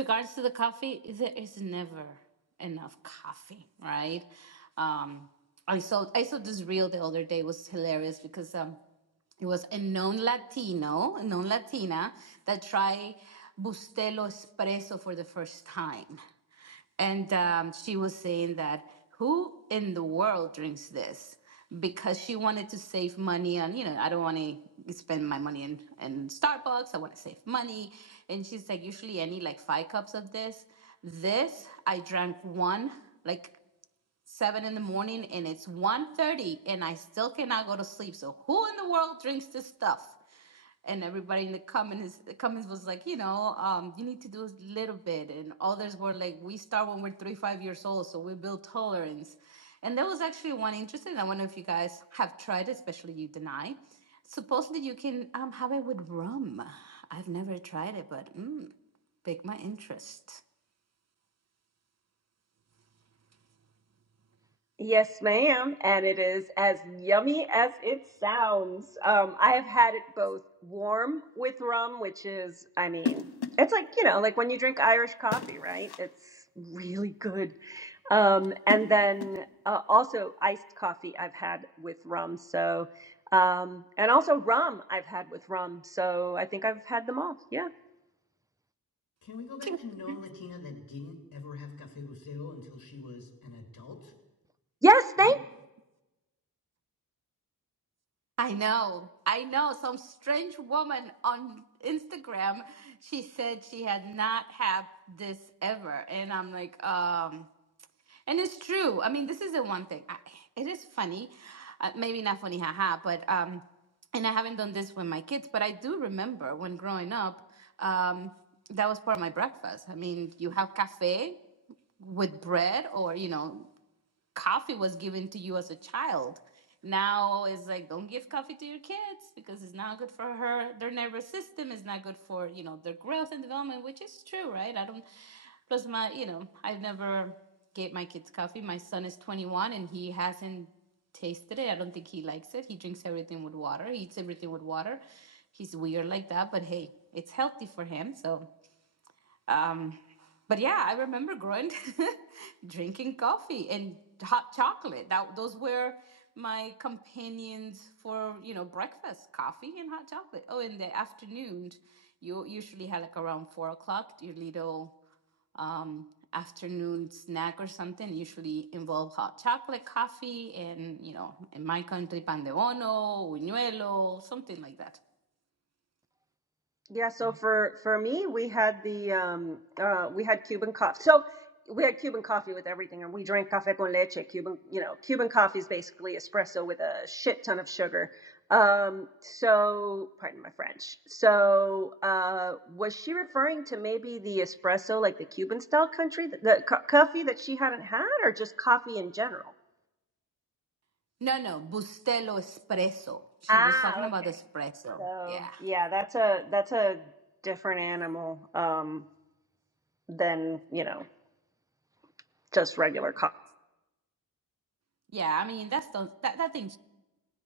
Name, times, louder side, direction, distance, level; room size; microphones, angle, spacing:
voice 1, 0.0-2.2 2.6-5.3 5.7-8.8 9.4-16.3 16.6-18.8 19.2-24.6 24.8-33.0 33.2-33.4 34.3-40.1 40.3-53.8 54.3-58.7 59.2-60.4 89.7-89.8 90.1-90.2 98.4-107.5 108.1-113.6 114.1-118.3 118.7-121.4 122.0-123.7 124.4-126.3 126.8-129.2 129.5-137.3 137.7-140.7 141.1-148.5 149.5-150.0 150.5-161.8 162.2-164.9 165.6-166.1 166.3-174.9 201.2-205.6 215.1-216.8, right 6 dB, 45° right, 0.8 m, -33 dB
voice 2, 64.8-73.3 73.6-76.1 76.6-87.7 94.8-95.4 176.9-181.3 181.7-199.4 203.5-204.1 205.0-207.0 207.4-209.0 210.1-211.1 212.5-213.3, right 2 dB, 10° right, 0.6 m, -27 dB
sound 1, 73.0-73.7 75.3-76.1 78.4-79.5, left 6 dB, 85° left, 1.4 m, -34 dB
voice 3, 89.2-94.1 95.2-95.4, left 4 dB, 60° left, 3.0 m, -43 dB
30.0 x 18.5 x 4.8 m
wide cardioid pair, 120°, 38 cm